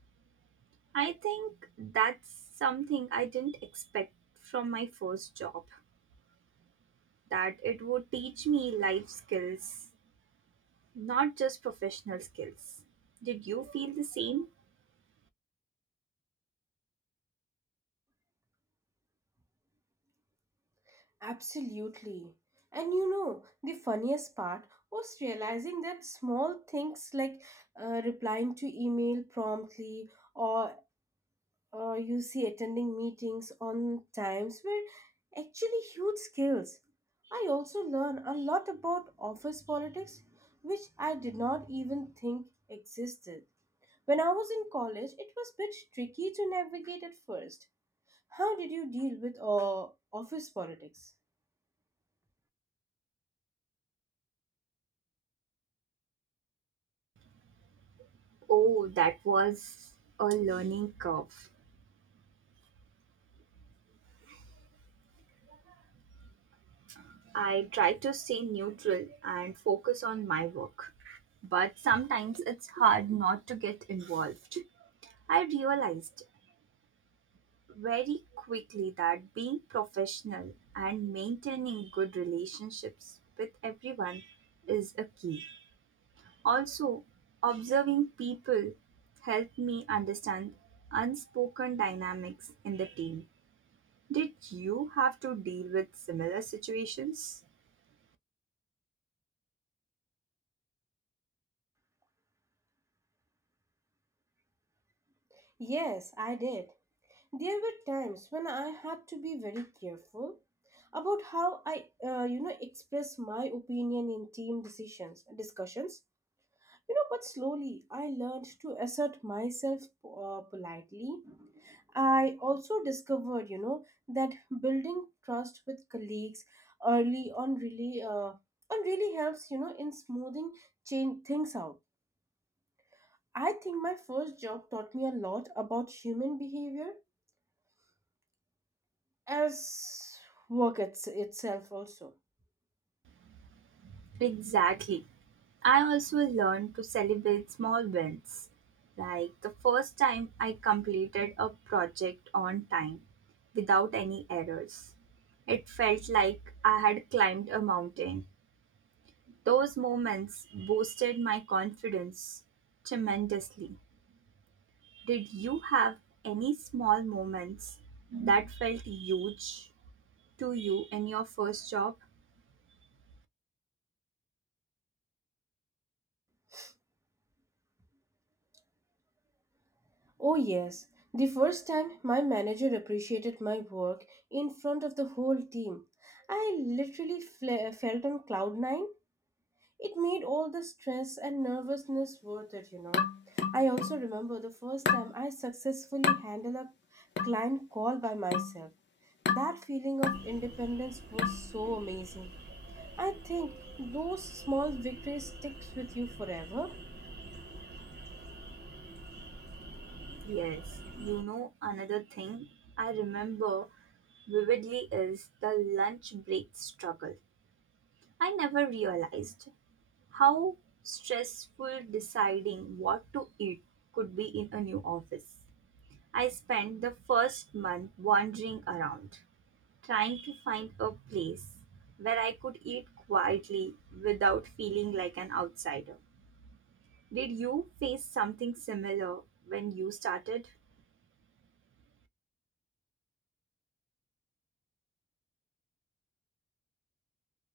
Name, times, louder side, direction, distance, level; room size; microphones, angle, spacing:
voice 1, 0.9-2.2 2.6-4.1 4.5-5.8 7.3-9.7 11.0-12.5 13.2-14.5 58.5-59.8 60.2-61.5 64.3-64.4 67.0-71.2 71.5-74.6 75.0-76.0 77.7-82.9 83.4-84.3 84.7-85.6 86.4-87.0 87.4-88.7 89.2-90.5 90.9-92.3 92.6-93.2 94.1-97.4 143.8-145.0 145.6-148.4 149.0-153.0 153.5-154.9 155.5-156.4 156.6-158.2 159.5-162.4 162.8-163.8 164.9-166.0 166.2-167.6 168.1-169.7 170.4-171.9 210.2-210.6 211.0-212.4 212.8-213.7 214.3-217.1 218.2-219.3 220.1-220.6 220.8-223.6 223.9-225.2 226.1-229.1 229.8-231.4 232.0-232.8 233.1-236.0 237.1-239.2 239.5-240.4, right 8 dB, 80° right, 0.5 m, -31 dB
voice 2, 21.2-22.3 22.7-24.7 24.9-30.8 31.7-36.8 37.2-40.2 40.6-42.4 42.7-43.4 44.1-47.6 48.3-51.1 105.6-106.7 107.3-110.4 110.7-116.0 116.7-128.4 128.7-131.8 133.3-137.0 139.3-142.1 176.5-176.7 180.2-180.8 181.1-188.9 189.8-193.1 193.3-198.7 199.3-202.3 203.0-206.7, right 1 dB, 15° right, 0.6 m, -34 dB
sound 1, 192.9-194.1 194.9-195.1 196.0-196.3 197.2-197.4 198.3-198.6 199.3-199.6 200.0-200.3 201.2-201.5, left 6 dB, 65° left, 0.5 m, -30 dB
sound 2, 200.1-211.2, right 1 dB, 55° right, 0.8 m, -47 dB
2.3 x 2.1 x 2.9 m
wide cardioid pair, 85°, 20 cm